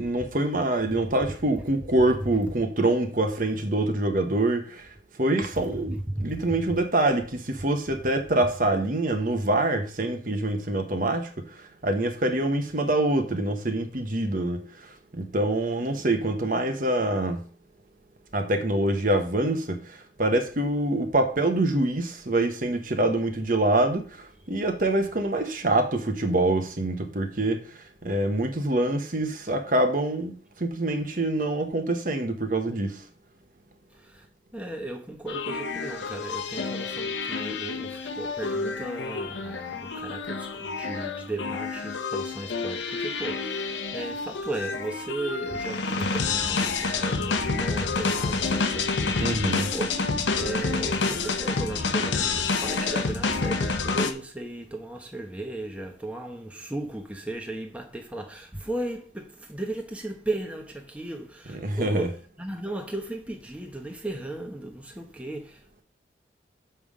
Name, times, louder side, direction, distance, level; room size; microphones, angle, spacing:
voice 1, 0.0-4.9 5.2-11.3 11.8-14.6 15.1-17.4 18.3-19.8 20.2-27.6 28.0-33.0 49.2-49.7 61.5-62.1, right 2 dB, 45° right, 1.1 m, -25 dB
voice 2, 5.9-6.4 15.9-16.0 33.9-34.3 34.5-49.9 50.3-65.8, right 2 dB, 5° right, 1.0 m, -36 dB
sound 1, 35.3-54.1, left 4 dB, 80° left, 1.0 m, -28 dB
7.1 x 5.5 x 4.9 m
head